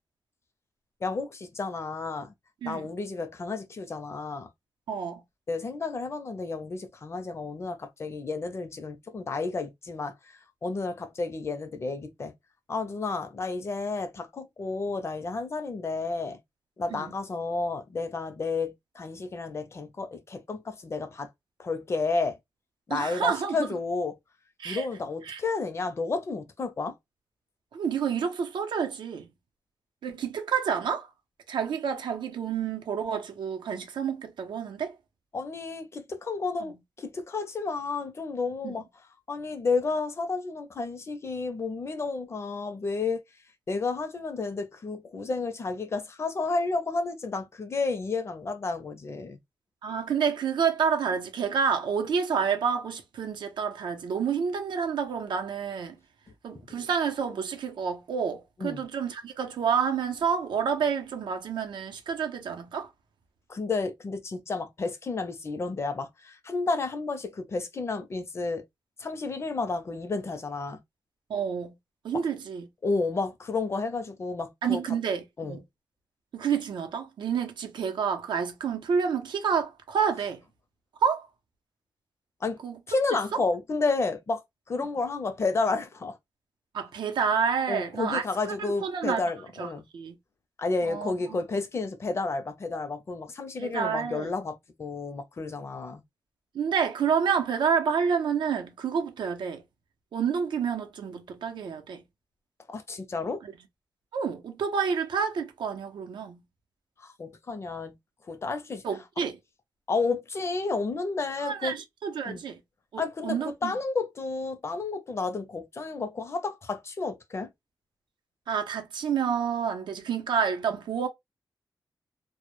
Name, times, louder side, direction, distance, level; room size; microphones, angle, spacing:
voice 1, 1.0-2.3 2.6-4.5 5.5-10.3 10.6-12.3 12.7-16.4 16.8-21.3 21.6-22.4 22.9-24.2 24.6-27.0 35.3-38.9 39.3-43.2 43.7-49.4 56.7-56.9 58.6-58.8 63.5-68.6 69.0-70.8 72.1-72.2 72.8-74.8 75.4-75.6 82.4-82.6 82.9-84.4 84.7-86.2 87.7-89.9 90.6-96.0 102.7-103.4 107.0-108.0 108.3-108.8 109.9-111.8 112.3-112.4 113.0-117.5, left 3 dB, 35° left, 0.4 m, -31 dB
voice 2, 4.9-5.2 16.9-17.1 22.9-23.7 24.6-24.9 25.2-25.4 27.7-29.3 30.0-31.1 31.5-35.0 38.6-38.8 49.8-56.0 56.4-62.9 71.3-71.7 72.0-72.7 74.6-75.6 76.3-80.4 81.0-81.3 82.6-82.8 84.8-84.9 86.7-88.2 88.6-89.2 89.6-90.2 90.8-91.4 93.6-94.3 96.5-99.6 100.1-102.0 103.4-103.5 104.1-106.4 108.8-109.4 111.4-112.6 112.9-113.8 118.5-121.1, right 6 dB, 90° right, 0.5 m, -29 dB
2.1 x 2.0 x 2.9 m
wide cardioid pair, 140°, 8 cm